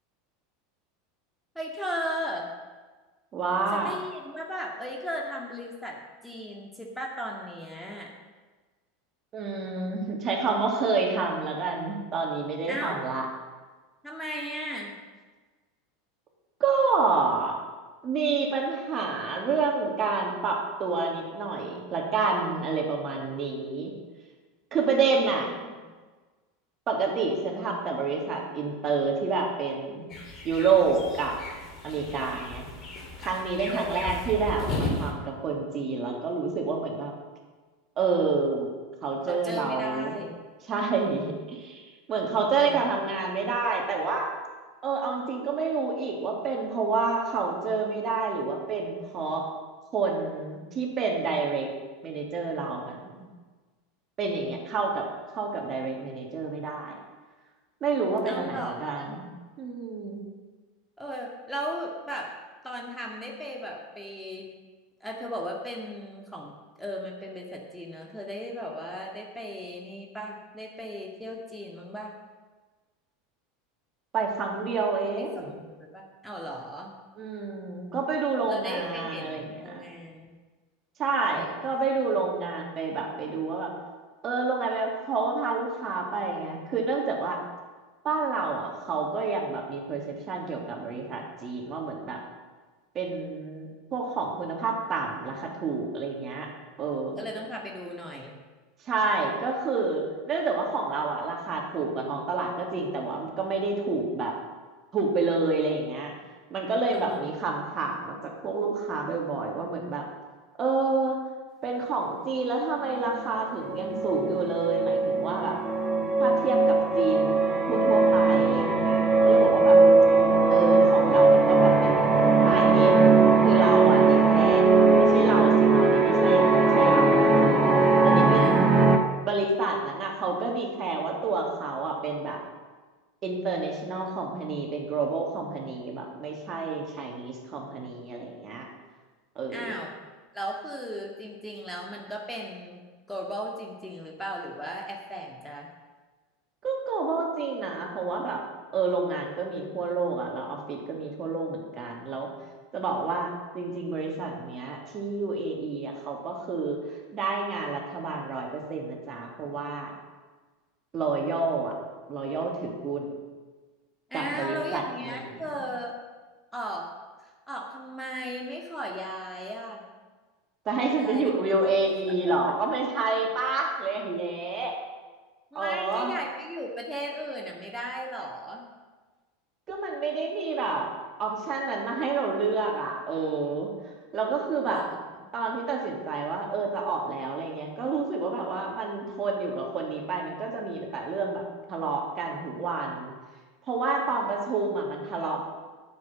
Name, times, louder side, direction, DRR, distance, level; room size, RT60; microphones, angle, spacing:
voice 1, 1.6-2.5 3.7-6.0 6.2-8.1 12.7-13.0 14.0-15.0 25.4-25.9 33.7-34.3 39.3-40.4 42.5-42.9 58.3-59.2 61.0-62.3 62.6-64.5 65.0-66.5 66.8-72.1 75.1-76.9 78.5-80.3 81.3-81.6 82.1-82.3 97.2-98.4 106.9-107.4 128.3-129.3 139.5-139.9 140.3-142.8 143.1-145.7 164.1-166.0 166.5-166.9 167.2-169.8 171.0-171.3 171.6-171.7 172.2-172.5 175.5-178.7 184.7-185.2 194.1-194.3, equal, ahead, -1 dB, 2.3 m, -36 dB
voice 2, 3.3-3.9 9.3-13.3 16.6-17.6 18.0-23.9 24.7-25.5 26.9-30.1 30.4-31.4 31.8-32.7 33.2-37.1 38.0-38.7 39.0-40.1 40.7-44.3 44.8-49.5 49.9-51.7 52.0-53.2 54.2-55.1 55.3-57.0 57.8-59.2 59.6-60.2 74.1-75.5 77.2-79.8 81.0-83.7 84.2-87.4 88.0-92.2 92.9-96.5 96.8-97.2 98.8-104.4 104.9-106.1 106.5-110.0 110.6-111.2 111.6-115.6 116.2-117.4 117.7-119.8 120.5-124.6 124.9-127.5 128.0-128.5 129.2-132.4 133.2-138.7 139.3-139.7 146.6-148.4 148.7-152.3 152.7-159.9 160.9-161.8 162.1-163.1 164.1-165.4 170.6-174.8 175.5-176.1 179.7-180.9 181.2-183.7 184.1-184.8 185.3-191.4 191.7-193.1 193.7-195.4, right 4 dB, 35° right, 0 dB, 3.1 m, -29 dB
sound 1, 30.1-35.1, left 2 dB, 35° left, 3.6 m, -35 dB
sound 2, 113.2-113.3 113.6-129.0, right 3 dB, 15° right, 1.7 m, -20 dB
9.6 x 8.5 x 7.7 m, 1.3 s
hypercardioid pair, 85°, 0 cm